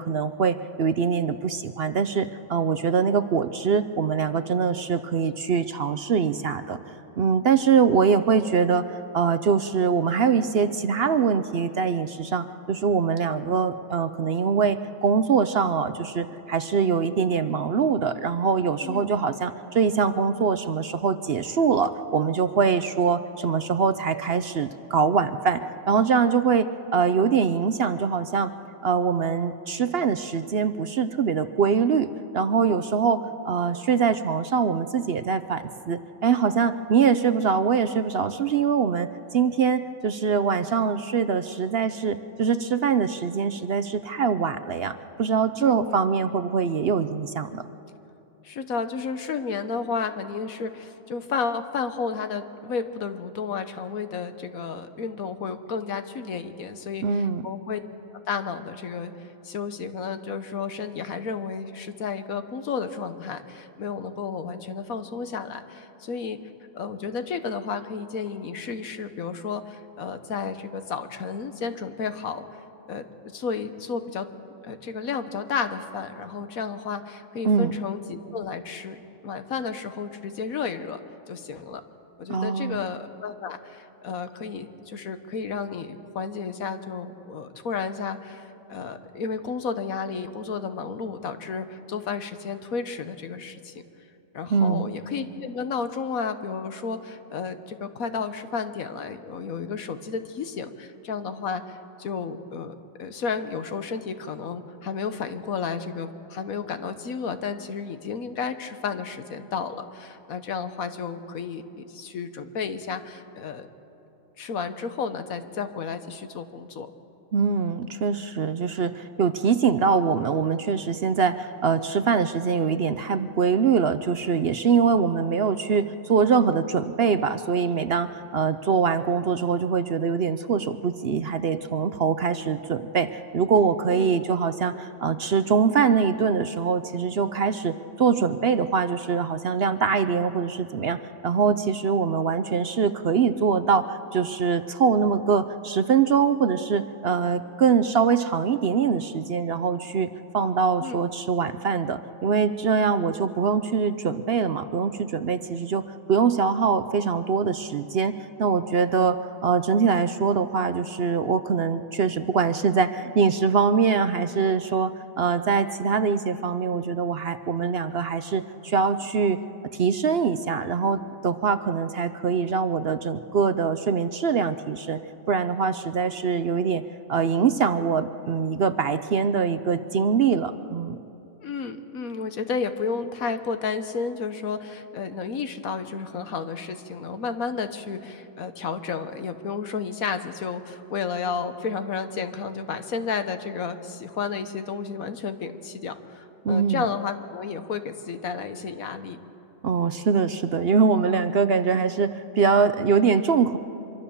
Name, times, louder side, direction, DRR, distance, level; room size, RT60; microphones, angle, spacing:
voice 1, 0.0-6.8 7.2-8.9 9.1-25.6 25.9-26.7 26.9-28.5 28.8-47.6 57.0-57.4 77.4-77.7 82.3-82.8 94.5-94.9 117.3-141.0 141.2-158.1 158.4-164.9 165.2-169.4 169.8-175.0 175.3-176.8 177.1-181.0 196.4-196.8 199.6-203.6, right 6 dB, 55° right, 11 dB, 0.8 m, -23 dB
voice 2, 45.6-46.0 48.4-57.8 58.1-66.4 66.7-72.4 72.9-73.0 73.3-74.3 74.6-81.0 81.3-81.8 82.2-93.7 94.3-113.7 114.4-116.9 133.9-134.2 150.8-151.0 181.4-199.2 201.0-201.3, left 5 dB, 80° left, 10 dB, 1.5 m, -32 dB
24.5 x 24.0 x 7.1 m, 2.9 s
omnidirectional pair, 1.4 m